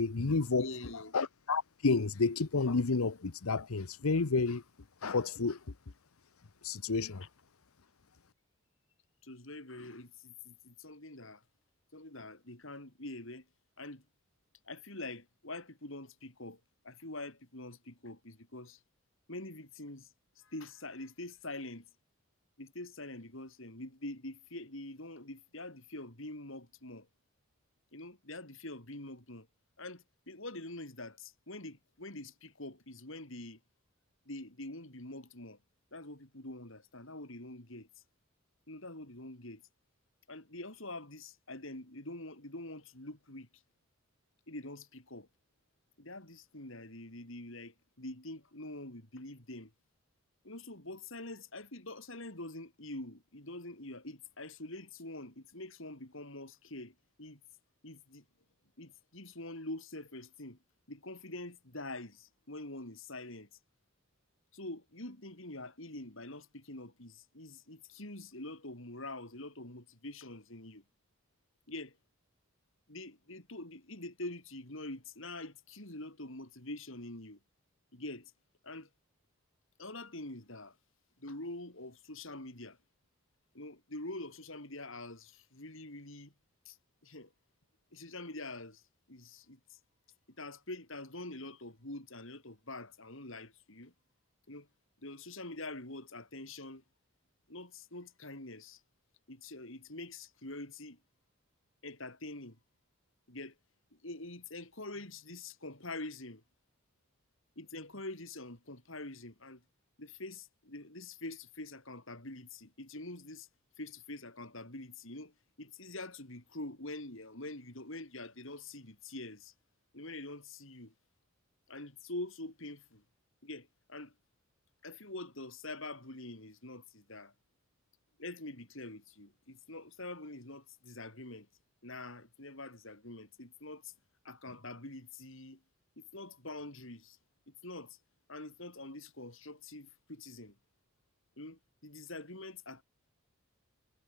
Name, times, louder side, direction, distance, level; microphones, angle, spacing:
voice 1, 0.0-0.7 1.1-4.6 5.0-5.6 6.6-7.2, left 4 dB, 85° left, 0.9 m, -30 dB
voice 2, 0.5-1.1 7.2-7.3 9.2-11.4 11.9-13.4 13.8-14.0 14.6-18.8 19.3-20.1 20.3-21.9 22.6-27.1 27.9-29.5 29.8-33.6 34.2-35.6 35.9-37.9 38.7-39.6 40.3-43.5 44.5-45.3 46.0-49.7 50.4-57.4 57.8-58.2 58.8-60.6 60.9-63.5 64.5-70.8 71.7-72.0 72.9-77.4 77.9-78.3 78.6-78.9 79.8-80.8 81.2-82.8 83.5-86.3 86.6-86.8 87.0-87.3 87.9-88.8 89.1-89.8 90.4-93.9 94.5-94.7 95.0-96.8 97.5-98.8 99.3-101.0 101.8-102.6 103.3-103.5 104.0-106.4 107.6-109.6 110.0-113.5 113.8-119.5 119.9-120.9 121.7-123.0 123.4-124.1 124.8-127.3 128.2-131.5 131.8-133.9 134.2-135.6 136.0-137.2 137.5-138.0 138.3-140.6 141.4-142.8, left 2 dB, 65° left, 5.0 m, -45 dB
head